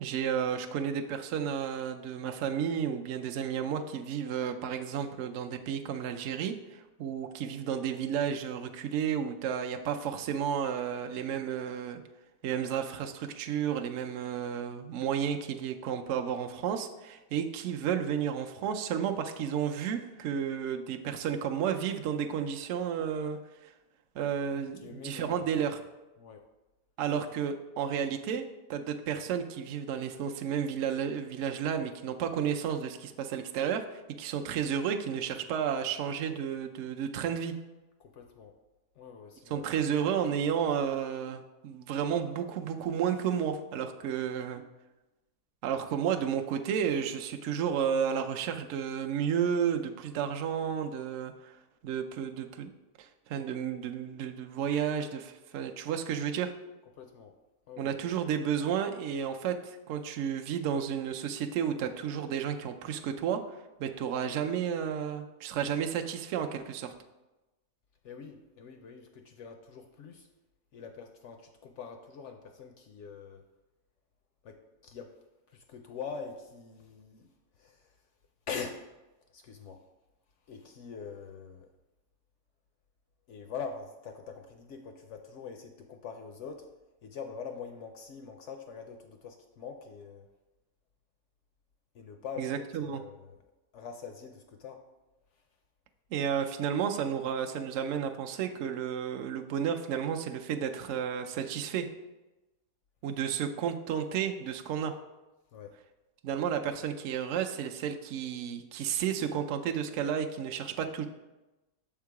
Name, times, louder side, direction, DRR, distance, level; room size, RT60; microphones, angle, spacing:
voice 1, 0.0-12.0 12.4-23.7 24.1-25.8 27.0-37.5 39.5-44.6 45.6-51.6 51.8-52.7 53.0-56.5 57.8-66.9 92.4-93.0 96.1-101.9 103.0-104.9 106.2-111.1, right 8 dB, 70° right, 5 dB, 0.7 m, -32 dB
voice 2, 24.7-25.5 26.2-26.4 38.0-38.5 39.0-39.6 57.0-57.3 57.7-58.0 68.0-70.3 70.7-73.4 74.4-75.1 75.5-77.3 77.6-78.0 78.5-78.9 79.3-79.8 80.5-81.7 83.3-86.7 87.0-90.3 91.9-93.4 93.7-94.8 105.5-105.8, left 6 dB, 70° left, 5 dB, 0.7 m, -44 dB
6.9 x 3.7 x 4.7 m, 1.0 s
omnidirectional pair, 1.7 m